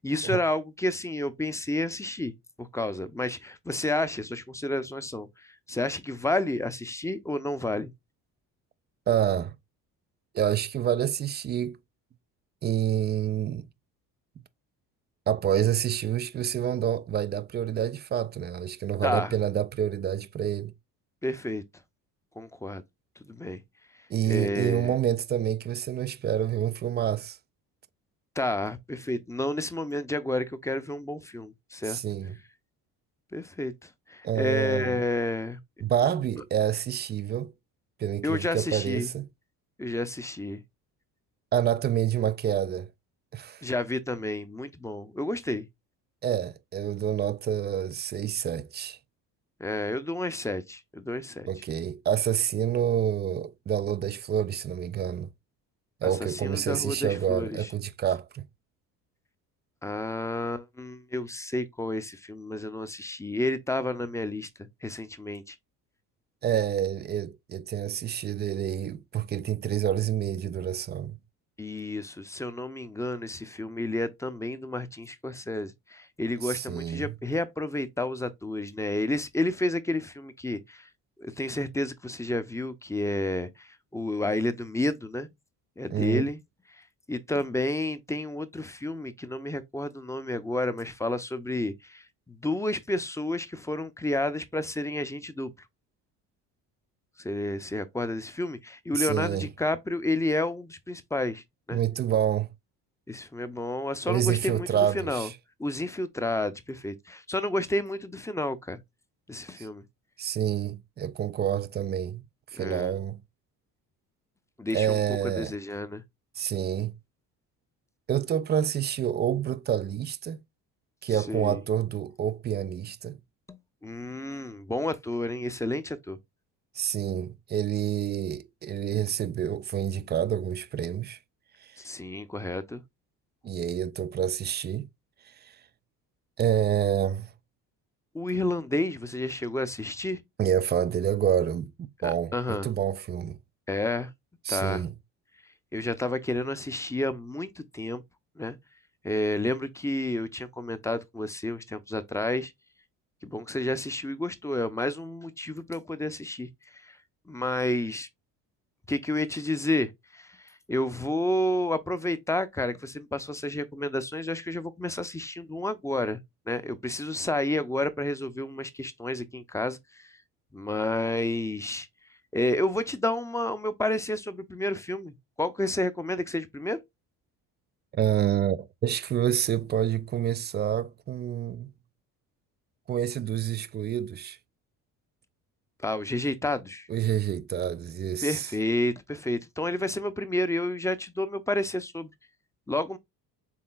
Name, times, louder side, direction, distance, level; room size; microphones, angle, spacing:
voice 1, 0.0-2.3 2.6-7.9 19.0-19.3 21.2-21.6 22.4-22.8 23.3-23.6 24.2-24.9 28.4-32.0 33.3-35.6 38.2-39.1 39.8-40.6 43.6-45.6 49.6-51.5 56.0-57.7 59.8-64.5 64.8-65.6 71.6-80.9 81.2-85.3 85.8-86.4 86.8-95.5 97.2-101.8 103.1-105.3 105.6-108.8 109.3-109.8 112.5-112.9 114.6-115.0 115.4-116.0 121.1-121.6 123.5-126.2 131.8-132.8 138.1-140.2 142.0-142.7 143.7-144.1 144.5-144.8 145.7-148.0 148.4-148.6 149.0-152.5 153.2-157.0 157.3-158.1 158.9-166.2 166.5-170.1 170.5-171.9 172.3-176.8 185.8-186.9 188.2-192.1 192.7-193.0, left 1 dB, 5° left, 0.7 m, -30 dB
voice 2, 9.1-9.6 10.3-11.8 12.6-13.7 15.3-20.7 24.1-27.4 31.9-32.4 34.2-35.0 35.8-37.5 38.0-39.3 41.5-42.9 43.3-43.7 46.2-49.0 51.5-55.3 56.0-58.5 66.4-71.2 76.4-77.2 85.9-86.2 98.9-99.5 101.7-102.5 104.1-105.3 109.5-109.7 110.2-112.2 112.5-113.2 114.7-115.5 116.4-117.0 118.1-120.4 121.0-123.2 126.7-131.2 131.6-131.8 133.4-134.9 135.3-135.6 136.4-137.3 140.4-143.4 144.5-144.9 177.9-181.7 182.9-184.4 186.9-188.5, right 10 dB, 25° right, 0.3 m, -28 dB
5.7 x 3.7 x 2.4 m
hypercardioid pair, 60°, 48 cm